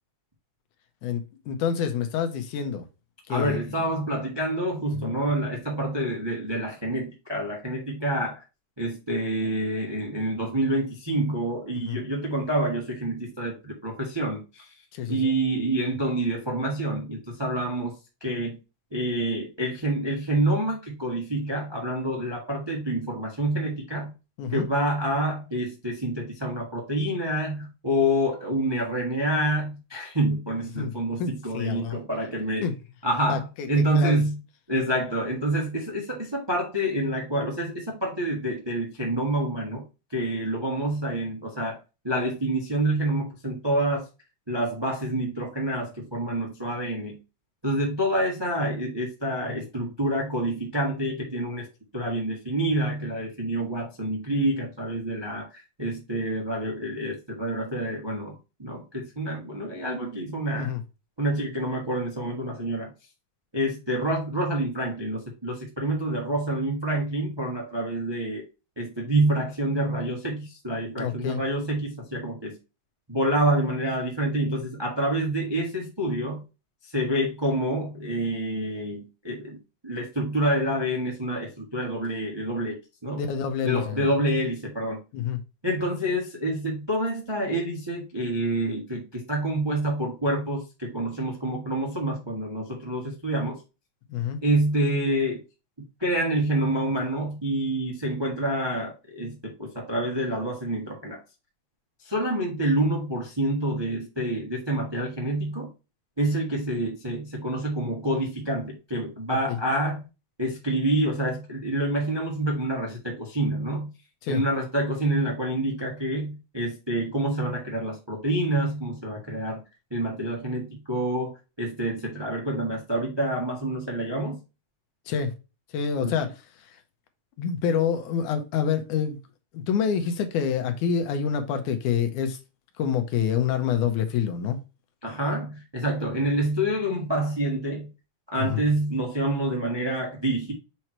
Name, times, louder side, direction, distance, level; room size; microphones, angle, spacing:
voice 1, 1.0-2.9 3.3-3.6 5.0-5.1 11.9-12.0 14.9-15.3 24.4-24.7 30.8-30.9 31.2-32.0 32.6-32.7 33.3-33.7 33.9-34.2 60.6-60.8 71.0-71.4 83.1-84.1 85.1-85.4 94.1-94.4 109.5-109.6 114.2-114.4 125.1-125.3 125.7-126.3 127.4-129.2 129.5-132.4 132.8-134.6 138.4-138.6, left 7 dB, 80° left, 2.4 m, -27 dB
voice 2, 3.3-8.4 8.8-14.7 15.1-17.9 18.2-18.6 18.9-24.1 24.5-32.7 33.0-34.4 34.7-39.8 40.1-41.8 42.0-44.0 44.5-47.2 47.6-51.6 51.9-60.7 61.2-62.9 63.5-68.4 68.8-72.6 73.1-76.4 76.8-79.6 79.8-83.2 83.6-85.0 85.6-93.5 94.4-95.4 96.0-101.2 102.0-105.7 106.2-110.0 110.4-113.9 114.3-119.6 119.9-124.4 126.0-126.2 135.0-137.9 138.3-140.5, right 1 dB, 30° right, 0.4 m, -27 dB
7.0 x 3.1 x 4.4 m
omnidirectional pair, 3.5 m